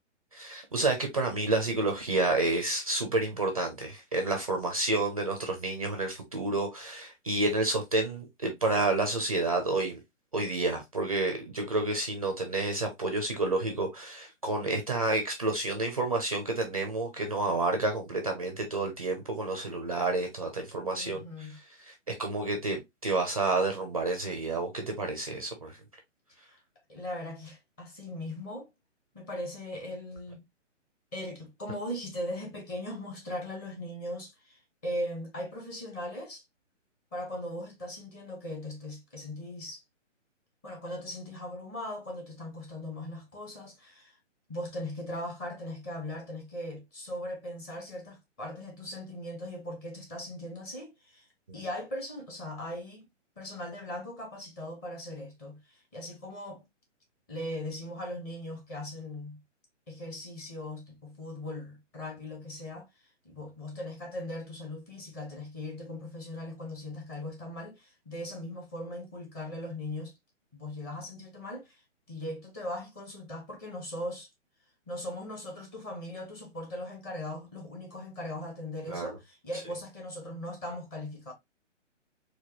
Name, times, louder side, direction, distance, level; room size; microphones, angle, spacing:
voice 1, 0.3-10.0 10.3-21.2 21.9-25.8 78.9-79.1, right 2 dB, 30° right, 0.4 m, -29 dB
voice 2, 13.4-13.9 21.0-21.6 26.5-26.6 26.9-28.7 29.1-30.4 31.1-36.4 37.1-39.8 40.6-44.2 44.5-51.3 51.5-53.1 53.4-56.6 57.3-59.4 59.9-62.9 63.2-70.1 70.5-71.8 72.1-74.3 74.9-81.3, left 1 dB, 15° left, 0.8 m, -39 dB
4.4 x 2.2 x 2.8 m
hypercardioid pair, 155°, 38 cm